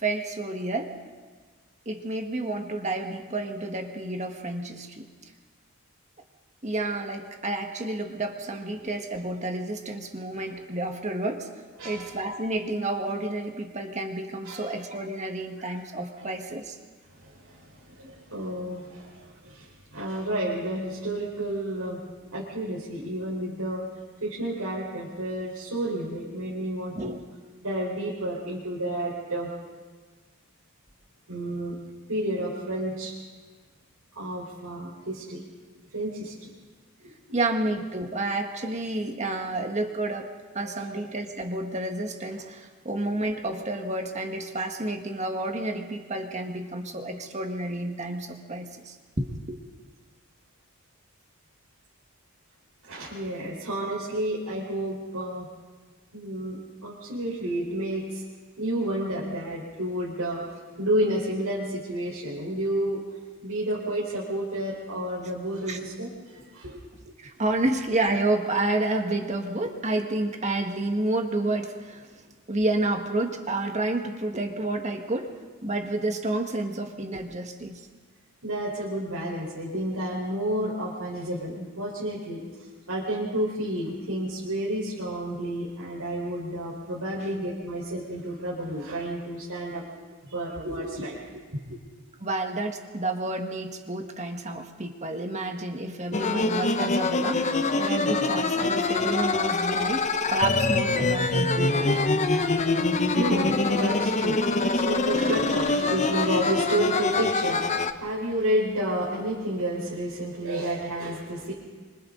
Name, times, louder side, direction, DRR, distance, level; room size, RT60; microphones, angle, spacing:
voice 1, 0.0-1.0 1.9-5.1 6.6-11.5 11.8-16.8 27.0-27.2 37.3-49.6 65.7-65.8 67.2-72.1 72.5-75.4 75.6-77.8 92.2-102.3, right 2 dB, 30° right, 4 dB, 1.8 m, -30 dB
voice 2, 17.1-22.0 22.3-23.9 24.2-27.2 27.6-29.5 31.3-31.7 32.1-33.2 34.1-35.4 35.9-36.3 37.0-37.4 40.7-40.9 52.8-55.5 56.1-58.2 58.6-63.0 63.4-66.9 78.4-82.4 82.9-89.8 90.2-91.8 100.9-101.1 101.5-111.5, right 1 dB, 85° right, -6 dB, 4.7 m, -31 dB
sound 1, 96.1-107.9, left 3 dB, 30° left, 0.8 m, -24 dB
29.0 x 26.0 x 4.0 m, 1.4 s
head